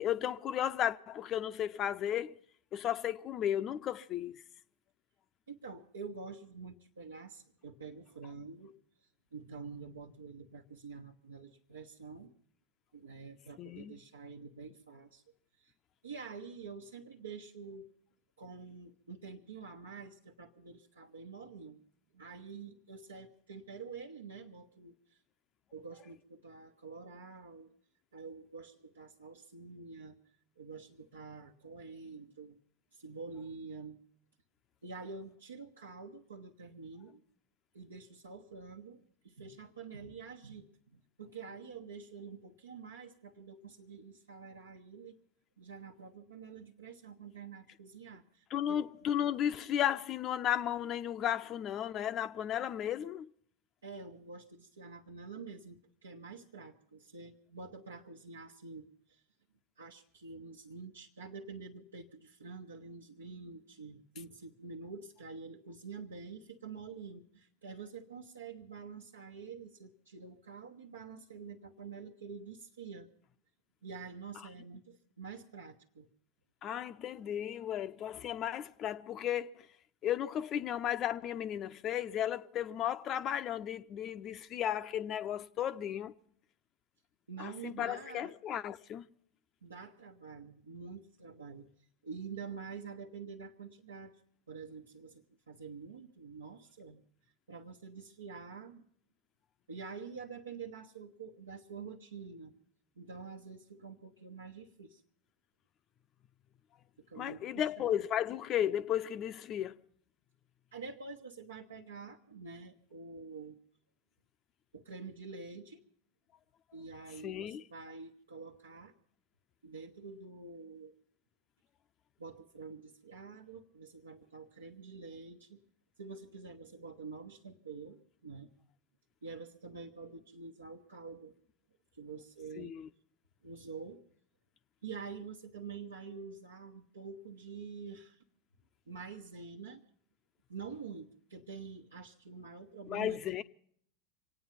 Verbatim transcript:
Eu tenho curiosidade, porque eu não sei fazer, eu só sei comer, eu nunca fiz. Então, eu gosto muito de pegar assim. Eu pego o frango, então eu boto ele para cozinhar na panela de pressão, né, para poder deixar ele bem fácil. E aí eu sempre deixo com um tempinho a mais, que é para poder ele ficar bem molinho. Aí eu sempre tempero ele, né? Boto, eu gosto muito de botar colorau, aí eu gosto de botar salsinha, eu gosto de botar coentro, cebolinha. E aí eu tiro o caldo quando eu termino e deixo só o frango e fecho a panela e agito. Porque aí eu deixo ele um pouquinho mais para poder eu conseguir acelerar ele já na própria panela de pressão, quando terminar de cozinhar. Tu não, tu não desfia assim no, na mão nem no garfo, não, né? Na panela mesmo? É, eu gosto de desfiar na panela mesmo, porque é mais prático. Você bota para cozinhar assim, acho que uns vinte, a depender do peito de frango, ali uns vinte, vinte e cinco minutos, que aí ele cozinha bem e fica molinho. Que aí você consegue balançar ele, você tira o caldo e balança ele dentro da panela que ele desfia. E aí, nossa, é muito mais prático. Ah, entendi, Wellington. Assim é mais prático, porque eu nunca fiz, não, mas a minha menina fez, e ela teve o maior trabalhão de, de desfiar aquele negócio todinho. Não, assim parece dá, que é fácil. Dá trabalho, muito trabalho. E ainda mais a depender da quantidade. Por exemplo, se você for fazer muito, nossa, para você desfiar. E aí ia depender da sua, da sua rotina. Então, às vezes, fica um pouquinho mais difícil. Um Mas, e depois? Faz o quê? Depois que desfia? Aí depois você vai pegar, né, o, o creme de leite e aí Sim. você vai colocar dentro do... Bota o frango desfiado, você vai botar o creme de leite. Se você quiser, você bota novos temperos, né? E aí você também pode utilizar o caldo que você Sim. usou. E aí você também vai usar um pouco de maisena, não muito, porque tem, acho que o maior problema... Maisena?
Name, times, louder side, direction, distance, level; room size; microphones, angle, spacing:
voice 1, 0.0-2.3 2.7-4.4 13.6-13.9 48.5-53.3 76.6-79.7 80.0-86.1 87.4-89.1 107.2-109.8 117.2-117.6 132.6-132.9 142.9-143.4, left 10 dB, 30° left, 0.6 m, -34 dB
voice 2, 5.5-8.7 9.0-12.3 12.9-15.2 15.6-15.7 16.0-17.9 18.4-21.8 22.1-25.2 25.7-27.7 28.1-30.1 30.6-32.6 32.9-34.0 34.8-37.2 37.7-45.1 45.6-48.8 53.8-59.2 59.8-73.1 73.8-76.1 87.3-88.3 89.6-91.7 92.0-94.1 94.5-97.0 97.5-98.8 99.7-102.5 103.0-105.0 107.0-107.9 110.7-113.6 114.7-115.8 116.7-118.9 119.6-120.9 122.2-125.6 126.0-128.5 129.2-131.3 132.0-132.7 133.4-134.0 134.8-138.2 138.9-139.8 140.5-143.4, right 5 dB, 70° right, 1.2 m, -47 dB
26.0 x 9.3 x 5.7 m
figure-of-eight pair, 90°, 0 cm